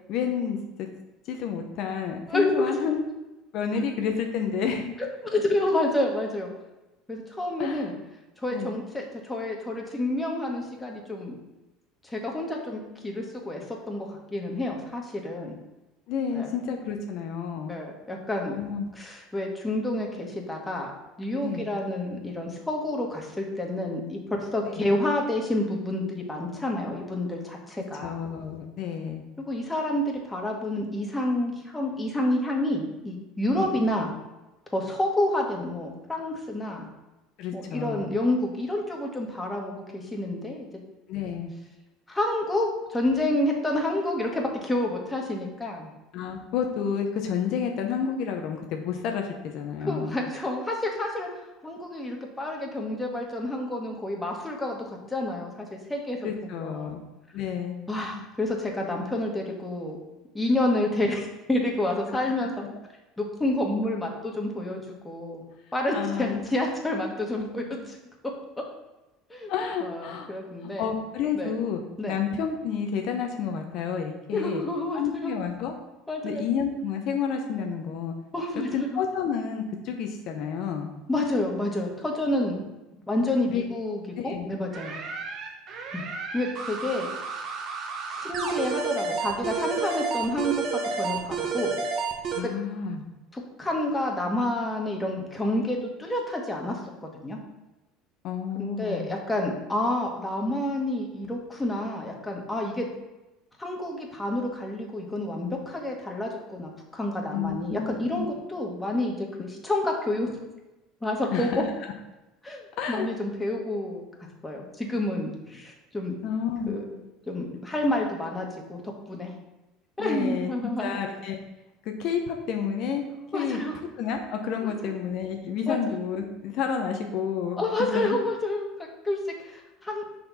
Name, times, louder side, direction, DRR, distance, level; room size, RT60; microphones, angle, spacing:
voice 1, 0.1-0.9 1.2-3.0 3.5-4.9 7.6-7.9 8.5-8.7 16.1-17.8 18.5-18.8 21.4-21.7 24.6-24.8 27.7-29.2 33.5-33.7 37.4-38.1 41.1-41.5 46.1-50.2 56.2-57.0 57.3-57.8 62.1-62.5 65.9-66.4 69.5-70.3 70.6-71.8 72.1-74.6 74.9-75.7 76.2-78.1 78.7-80.9 83.5-83.6 84.2-84.5 92.3-93.0 98.2-99.1 107.3-108.3 111.3-111.6 112.8-113.1 116.2-116.8 120.0-121.4 121.8-123.0 123.3-123.6 124.0-128.2, left 7 dB, 60° left, 3 dB, 0.8 m, -30 dB
voice 2, 5.0-6.5 7.1-7.9 8.4-11.4 12.0-15.5 16.3-16.5 17.7-18.6 18.9-20.9 21.2-24.2 24.5-28.1 29.4-34.1 34.7-36.9 37.5-40.7 42.1-45.9 49.8-51.3 51.6-56.9 57.9-60.0 60.3-62.6 63.2-65.4 65.7-68.0 69.3-69.5 69.8-70.9 71.3-71.5 72.0-72.2 74.3-75.3 76.1-76.4 78.3-79.0 81.1-82.6 83.1-85.0 85.9-86.0 86.3-87.1 88.1-91.8 92.4-92.5 93.3-97.4 98.5-102.9 103.6-110.4 111.0-111.6 112.4-114.0 114.4-116.1 116.7-117.0 117.3-118.8 119.1-119.3 120.0-121.0 123.3-123.8 124.6-124.9 125.7-125.8 127.6-129.2 129.4-130.0, left 1 dB, 10° left, 0 dB, 1.6 m, -29 dB
sound 1, 84.7-92.4, right 5 dB, 50° right, 1.1 m, -31 dB
5.5 x 4.4 x 4.1 m, 1.0 s
hypercardioid pair, 80°, 0 cm